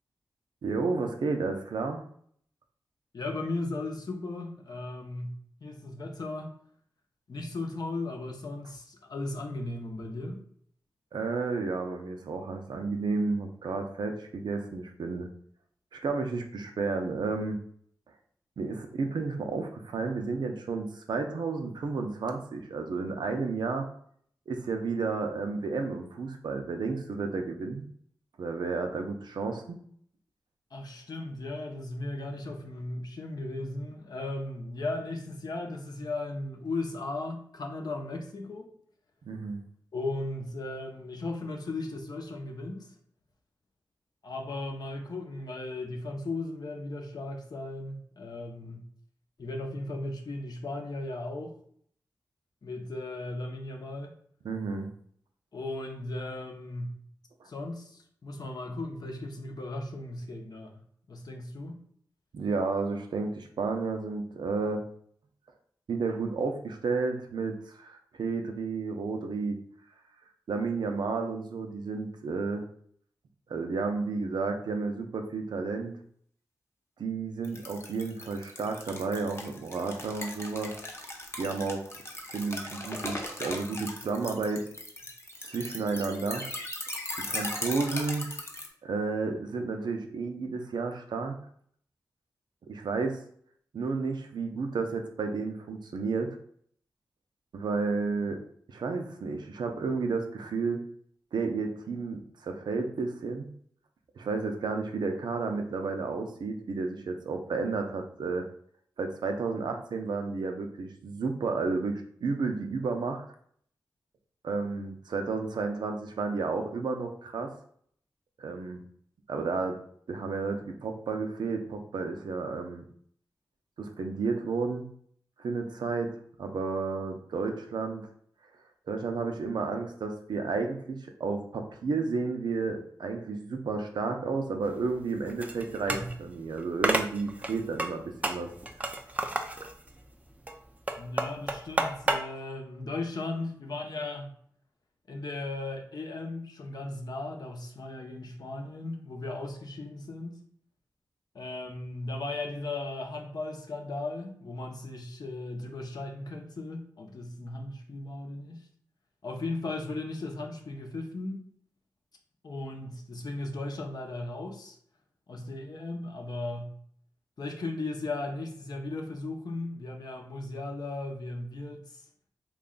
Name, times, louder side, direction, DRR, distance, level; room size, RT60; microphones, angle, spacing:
voice 1, 0.6-2.0 11.1-15.3 15.9-17.6 18.6-23.9 24.5-27.9 28.4-29.8 39.2-39.6 54.4-54.9 57.4-57.5 62.3-64.8 65.9-69.6 70.5-72.7 73.5-75.9 77.0-80.7 81.4-81.9 82.3-84.6 85.4-86.5 87.2-88.4 88.8-91.4 92.6-93.2 93.7-96.4 97.5-98.4 98.7-100.8 101.3-103.5 104.2-108.5 109.0-113.2 114.4-117.5 118.4-118.8 119.3-119.8 120.1-122.9 123.8-124.9 125.4-126.1 126.4-128.1 128.9-138.5, right 4 dB, 80° right, 4 dB, 0.5 m, -32 dB
voice 2, 3.1-6.5 7.3-10.4 30.7-38.7 39.9-42.9 44.2-48.9 49.4-51.6 52.6-54.1 55.5-57.0 57.5-60.8 61.1-61.8 141.0-144.3 145.1-150.4 151.3-158.6 159.2-161.5 162.4-164.8 165.3-166.7 167.4-172.0, left 2 dB, 65° left, 3 dB, 0.7 m, -36 dB
sound 1, 77.4-88.7, left 1 dB, 35° left, 0.8 m, -38 dB
sound 2, 134.6-142.2, right 2 dB, 20° right, 0.4 m, -32 dB
3.1 x 2.3 x 3.8 m, 0.62 s
cardioid pair, 50°, 7 cm